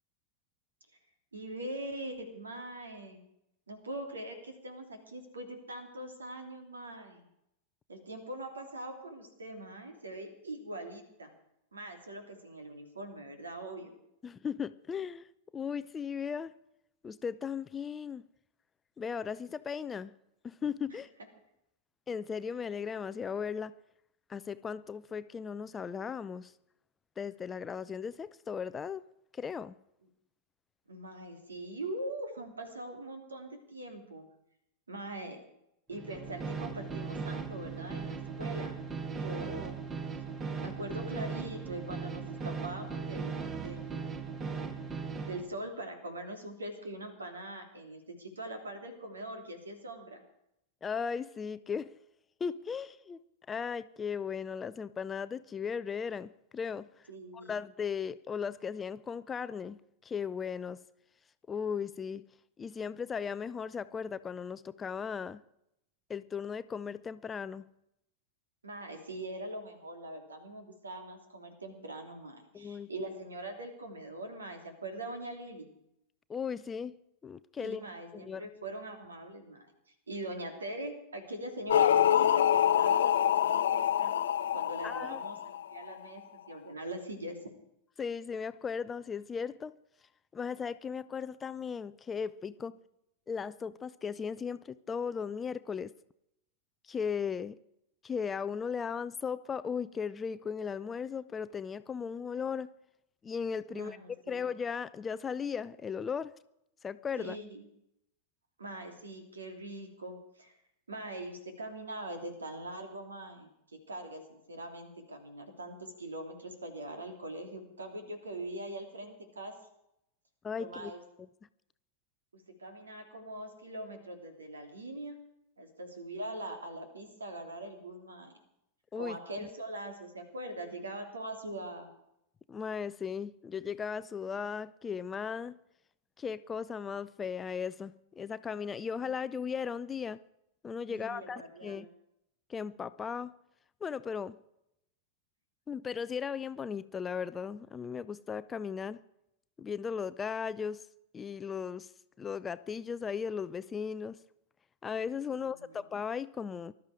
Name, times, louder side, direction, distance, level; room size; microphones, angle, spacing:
voice 1, 1.3-3.2 3.7-7.3 7.9-11.3 11.7-13.9 20.9-21.0 30.9-34.3 34.9-35.4 35.9-38.8 39.1-39.8 40.6-43.3 43.6-44.2 45.2-50.2 57.1-57.6 68.6-75.7 77.6-79.7 80.1-84.1 84.5-86.2 86.5-87.4 103.7-104.5 107.2-107.6 108.6-110.5 110.9-113.5 113.9-114.2 114.5-119.5 120.6-121.0 122.3-125.2 125.6-128.3 129.0-131.9 140.9-141.9 155.5-155.8, right 1 dB, 75° right, 3.1 m, -42 dB
voice 2, 14.2-15.3 15.5-16.5 17.0-18.3 19.0-20.1 20.4-21.1 22.1-23.7 24.3-26.5 27.2-29.1 29.3-29.8 50.8-51.9 52.4-53.2 53.5-57.1 57.3-60.8 61.5-62.3 62.6-65.4 66.1-67.7 72.5-72.9 76.3-77.8 78.1-78.5 84.8-85.2 88.0-89.7 90.3-92.8 93.3-95.9 96.8-97.6 98.0-102.7 103.2-104.0 104.3-106.4 106.8-107.4 120.4-120.9 128.9-129.2 132.5-135.6 136.2-140.2 140.6-141.9 142.5-143.3 143.8-144.4 145.7-149.0 149.6-150.9 151.1-151.9 152.2-154.2 154.8-156.7, left 6 dB, 20° left, 0.5 m, -37 dB
sound 1, 35.9-45.5, right 5 dB, 25° right, 1.8 m, -38 dB
sound 2, 81.7-85.9, left 10 dB, 65° left, 0.7 m, -26 dB
19.5 x 12.5 x 5.0 m
figure-of-eight pair, 90°, 0 cm